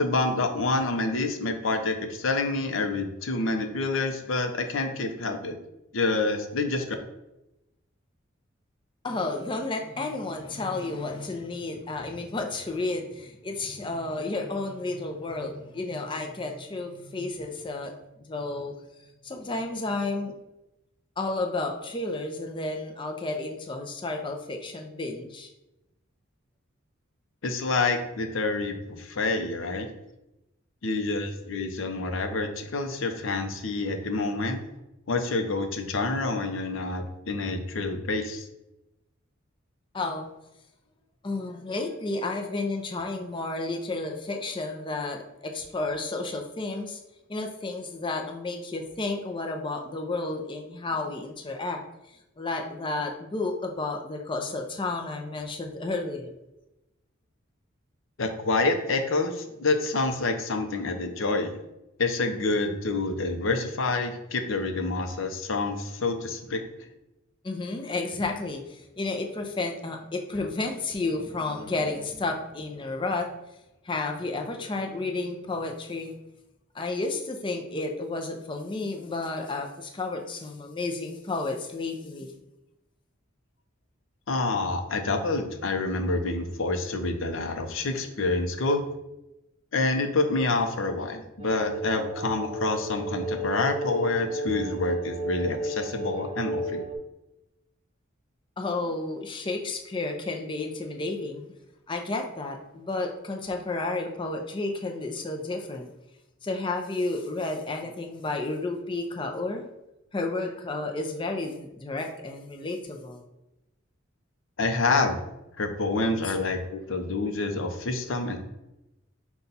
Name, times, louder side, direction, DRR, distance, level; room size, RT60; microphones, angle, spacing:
voice 1, 0.0-5.6 5.9-6.8 27.4-29.9 30.8-34.6 35.1-38.5 58.2-61.6 62.0-66.6 84.3-88.8 89.7-96.9 114.6-115.2 115.6-118.4, left 3 dB, 75° left, 6 dB, 0.6 m, -27 dB
voice 2, 9.0-18.0 18.3-18.7 19.2-20.3 21.2-25.5 39.9-40.3 41.2-47.0 47.3-51.8 52.4-56.3 67.4-73.3 73.8-76.1 76.7-82.3 98.6-101.4 101.9-105.9 106.4-109.6 110.1-113.2 116.2-116.3, left 2 dB, 25° left, 3 dB, 0.5 m, -32 dB
sound 1, 91.4-97.0, right 1 dB, 30° right, 0.4 m, -33 dB
5.5 x 2.3 x 3.9 m, 0.92 s
head